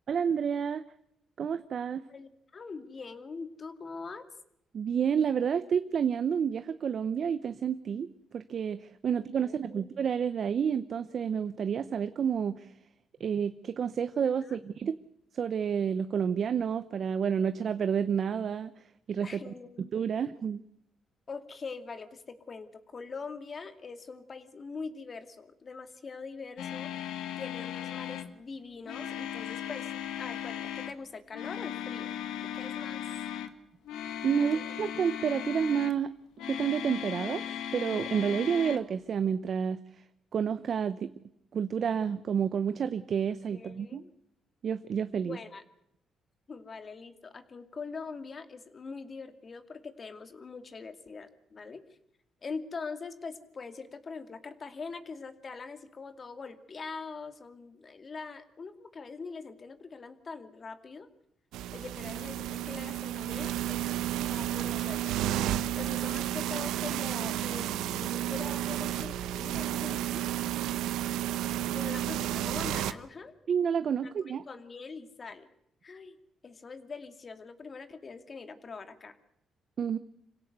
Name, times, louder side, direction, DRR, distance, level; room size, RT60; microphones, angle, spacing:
voice 1, 0.1-0.8 1.4-2.0 4.7-12.7 13.2-15.0 15.3-20.6 34.2-36.1 36.5-37.4 37.7-40.0 40.3-41.1 41.5-44.0 44.6-45.4 73.5-74.4 79.8-80.0, right 7 dB, 55° right, 12 dB, 0.8 m, -30 dB
voice 2, 2.1-4.3 9.4-9.8 14.4-14.6 19.2-19.8 20.1-20.3 21.3-33.0 34.5-34.6 43.5-44.1 45.2-45.6 46.5-51.8 52.4-61.1 61.7-63.9 64.3-65.2 65.8-70.2 71.7-73.3 74.0-75.5 75.8-76.2 76.4-79.2, left 4 dB, 40° left, 8 dB, 2.5 m, -43 dB
sound 1, 26.6-28.3 28.8-31.0 31.3-33.6 33.9-36.0 36.4-38.8, left 10 dB, 90° left, 1.5 m, -37 dB
sound 2, 61.5-72.9, right 12 dB, 90° right, 0.9 m, -32 dB
26.5 x 17.0 x 8.2 m, 0.80 s
cardioid pair, 90°, 0 cm